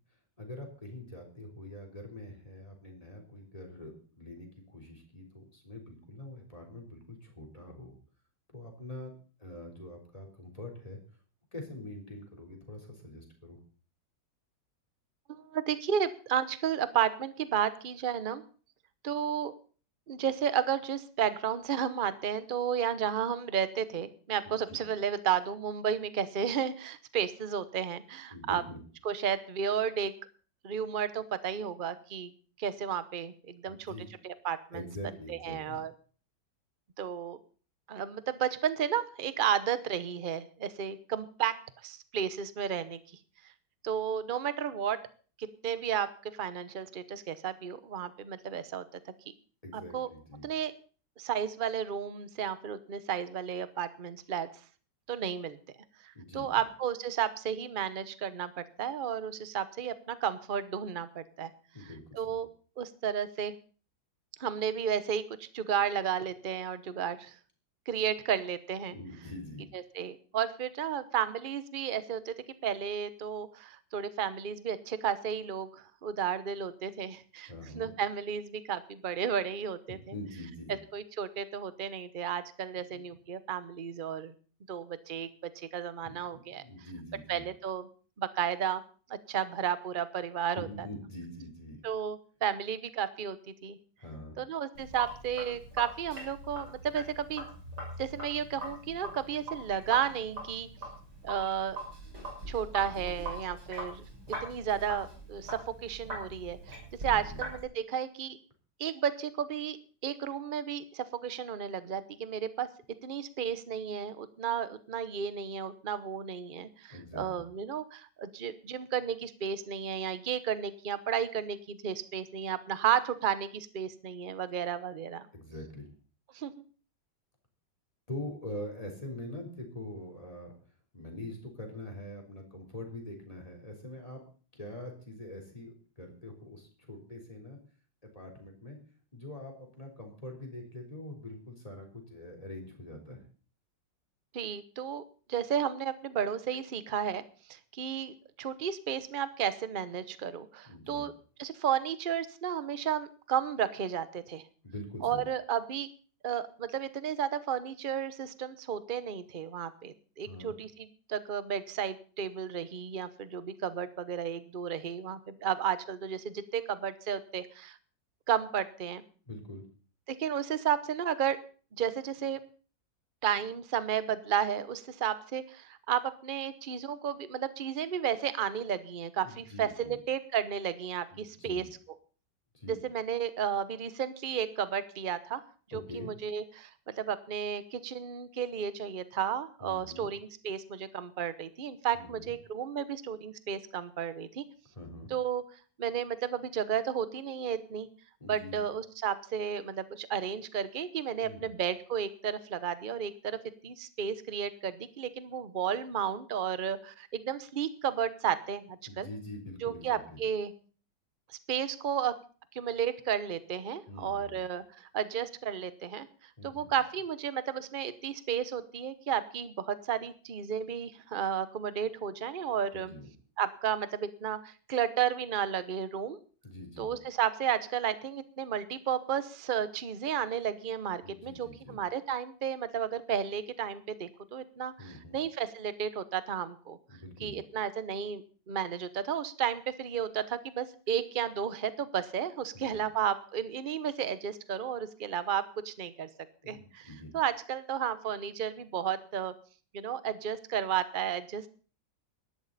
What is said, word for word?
अगर आप कहीं जाते हो या घर में है, आपने नया कोई घर लेने की कोशिश की, तो उसमें बिल्कुल ना वो अपार्टमेंट बिल्कुल छोटा हो, तो अपना अ, जो आपका कंफर्ट है, वो कैसे मेंटेन करोगे? थोड़ा-सा सजेस्ट करो। अ, देखिए, आजकल अपार्टमेंट की बात की जाए ना, तो जैसे अगर जिस बैकग्राउंड से हम आते हैं, तो या जहाँ हम रहते थे, मैं आपको जी, सबसे पहले बता दूं मुंबई में कैसे स्पेसेस होते हैं। बिल्कुल। आपको शायद वियर्ड एक र्यूमर तो पता ही होगा कि कैसे वहाँ पे एकदम जी, छोटे छोटे अपार्टमेंट्स एग्ज़ैक्टली, बनते हैं। एग्ज़ैक्टली। और तो अ, मतलब बचपन से ना एक आदत रही है ऐसे कंपैक्ट प्लेसेस में रहने की। तो नो मैटर व्हाट, कितने भी आपके फाइनेंशियल स्टेटस कैसा भी हो, वहां पे मतलब ऐसा होता था कि आपको एग्ज़ैक्टली, जी। उतने साइज वाले रूम्स या फिर उतने साइज वाले अपार्टमेंट्स फ्लैट्स तो नहीं मिलते हैं। तो जी, आपको उस हिसाब से ही मैनेज करना पड़ता है और उस हिसाब से ही अपना कंफर्ट ढूंढना पड़ता है। बिल्कुल तो सही। उस तरह से हमने भी वैसे ही कुछ जुगाड़ लगा लेते हैं और जुगाड़ क्रिएट कर लेते हैं जी, जी। कि जैसे। और फिर ना फैमिलीज भी ऐसे होते थे कि पहले तो थोड़े फैमिलीज भी अच्छे खासे ही लोग उदार दिल होते थे। हाँ, तो हाँ। फैमिलीज भी काफी बड़े बड़े ही होते थे, जी, जी। ऐसे कोई छोटे तो होते नहीं थे। आजकल जैसे न्यूक्लियर फैमिलीज और दो बच्चे एक बच्चे का जमाना हो गया है। जी, जी, बट जी। पहले तो बकायदा अच्छा भरा पूरा परिवार होता था। जी, जी, जी। तो फैमिली भी काफी होती थी। हाँ। तो ना उस हिसाब से काफी हम लोग को मतलब ऐसे कभी, जैसे मैं ये कहूँ कि ना कभी ऐसे लगा नहीं कि अ, छोटा है या फिर इतनी ज्यादा सफोकेशन हो रही है। जैसे आजकल मैंने देखा है कि एक बच्चे को भी एक रूम में भी सफोकेशन होने लग जाती कि मेरे पास इतनी स्पेस नहीं है, उतना उतना ये नहीं है, उतना वो नहीं है, एग्ज़ैक्टली। यू नो, जिम करने की स्पेस नहीं है, या ये करने की या पढ़ाई करने की स्पेस नहीं है, अपना हाथ उठाने की स्पेस नहीं है, वगैरह वगैरह। एग्ज़ैक्टली। तो अ, ऐसे में ना देखो, अ, मैनेज तो करना है, अपना कंफर्ट भी देखना है। ऐसे में आप क्या चीज़ें ऐसी करते हो उस छोटे से ना अपार्टमेंट में, जो आप अपना कंफर्ट भी देख लेते हो और बिल्कुल सारा कुछ अ, अरेंज हो जाता है? जी, तो जैसे हमने अपने बड़ों से ही सीखा है कि छोटी स्पेस में आप कैसे मैनेज करो। तो जी, जैसे फर्नीचर्स ना हमेशा कम रखे जाते थे। बिल्कुल और सही। अभी अ, मतलब इतने ज्यादा फर्नीचर सिस्टम्स होते नहीं थे वहां पे। एक हाँ, छोटी सी तक बेड साइड टेबल रही या फिर जो भी कबर्ड वगैरह एक दो रहे वहां पे। अब आजकल तो जैसे जितने कबर्ड से उतने कम पड़ते हैं। बिल्कुल। लेकिन उस हिसाब से ना, अगर जैसे जैसे टाइम समय बदला है उस हिसाब से आप अपने चीजों को भी मतलब चीजें भी वैसे आने लगी हैं, काफी जी, जी। फैसिलिटेट करने लगी हैं आपकी जी, स्पेस को। जी। जैसे मैंने अ, अभी रिसेंटली एक कबर्ड लिया था जो कि ओके। मुझे मतलब अपने किचन के लिए चाहिए था। हुँ, हुँ। स्टोरिंग स्पेस मुझे कम पड़ रही थी, इनफैक्ट हुँ, मुझे हुँ। एक रूम में भी स्टोरिंग स्पेस कम पड़ रही थी। हाँ, हाँ। तो मैंने मतलब अभी जगह तो होती नहीं है इतनी, बट जी। उस हिसाब से मतलब कुछ अरेंज करके कि मैंने अपने हुँ। बेड को एक तरफ लगा दिया और एक तरफ इतनी स्पेस क्रिएट कर दी कि लेकिन वो वॉल माउंट और एकदम स्लीक कबर्ड्स आते हैं आजकल, जी, जी, जो बिल्कुल कि एग्ज़ैक्टली। आपके स्पेस को अक्यूमुलेट कर लेते हैं हुँ, हुँ, और हुँ। एडजस्ट कर लेते हैं। तो वो जी। काफी मुझे मतलब उसमें इतनी स्पेस होती है कि आपकी बहुत सारी चीजें भी अकोमोडेट हो जाएं और जी। आपका मतलब इतना क्लटर भी ना लगे रूम। जी, तो जी। उस हिसाब से आजकल आई थिंक इतने मल्टीपर्पस चीजें आने लगी हैं मार्केट में, जी, जो जी, कि जी। हमारे टाइम पे मतलब अगर पहले के टाइम पे देखो तो इतना हुँ, हुँ। नहीं फैसिलिटेट होता था हमको, कि बिल्कुल। इतना ऐसे नहीं मैनेज होता था उस टाइम पे। फिर ये होता था कि बस एक या दो है तो बस है, उसके जी। अलावा आप इन इन्हीं में से एडजस्ट करो और उसके अलावा आप कुछ नहीं कर सकते। जी, जी। तो आजकल तो हाँ, फर्नीचर भी बहुत यू नो एडजस्ट करवाता है, एडजस्ट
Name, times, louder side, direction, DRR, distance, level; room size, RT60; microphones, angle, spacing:
voice 1, 0.4-8.0 8.5-9.1 9.4-11.0 11.5-13.6 24.5-24.8 28.3-28.8 33.7-34.1 34.7-35.8 49.6-50.5 56.1-56.6 61.7-62.4 68.9-69.6 77.5-77.9 79.9-80.8 82.8-83.0 86.0-87.4 90.5-91.8 94.0-94.4 107.1-107.4 116.9-117.2 125.3-125.9 128.1-130.5 130.9-134.2 134.5-137.6 138.1-138.8 139.1-143.2 150.7-151.1 154.6-155.2 160.3-160.5 169.3-169.6 179.2-180.0 181.1-181.6 182.5-182.8 185.7-186.1 189.6-190.1 191.9-192.2 194.7-195.1 198.2-198.6 201.2-201.5 208.9-210.2 213.9-214.4 216.4-216.7 222.7-223.1 226.4-226.9 231.0-231.8 234.8-235.2 236.9-237.3 242.5-242.8 246.4-247.1, left 1 dB, 20° left, 0 dB, 3.8 m, -44 dB
voice 2, 15.3-18.4 19.0-19.5 20.1-28.6 29.0-30.1 30.6-32.3 32.6-33.9 34.2-34.8 35.3-35.9 37.0-37.4 37.9-41.6 41.8-43.0 43.8-45.0 45.4-48.8 49.7-50.1 50.4-50.7 51.2-54.5 55.1-55.6 56.0-61.5 61.9-62.5 62.8-63.5 64.4-67.4 67.9-69.0 69.7-72.3 72.6-80.0 80.9-84.3 84.7-86.6 87.3-87.9 88.2-88.8 89.1-90.9 91.8-93.4 93.6-93.8 94.4-97.5 98.0-100.7 101.2-101.8 102.5-104.1 104.4-108.4 108.8-109.8 110.0-112.7 113.0-125.3 126.3-126.5 144.3-145.0 145.3-147.2 147.5-151.1 151.4-154.4 155.0-155.9 156.2-167.8 168.3-169.0 170.2-171.4 171.7-172.4 173.2-181.6 182.7-185.4 185.7-194.4 195.1-195.4 195.8-197.9 198.3-203.4 203.6-209.1 209.6-210.5 211.5-212.1 212.5-216.1 216.4-222.9 223.4-226.2 226.8-236.8 237.2-246.1 246.5-246.9 247.1-249.3 249.7-251.5, right 8 dB, 40° right, 13 dB, 0.8 m, -33 dB
Sink (filling or washing), 94.7-107.6, right 1 dB, 60° right, 6.9 m, -42 dB
18.0 x 13.0 x 4.1 m, 0.40 s
omnidirectional pair, 2.0 m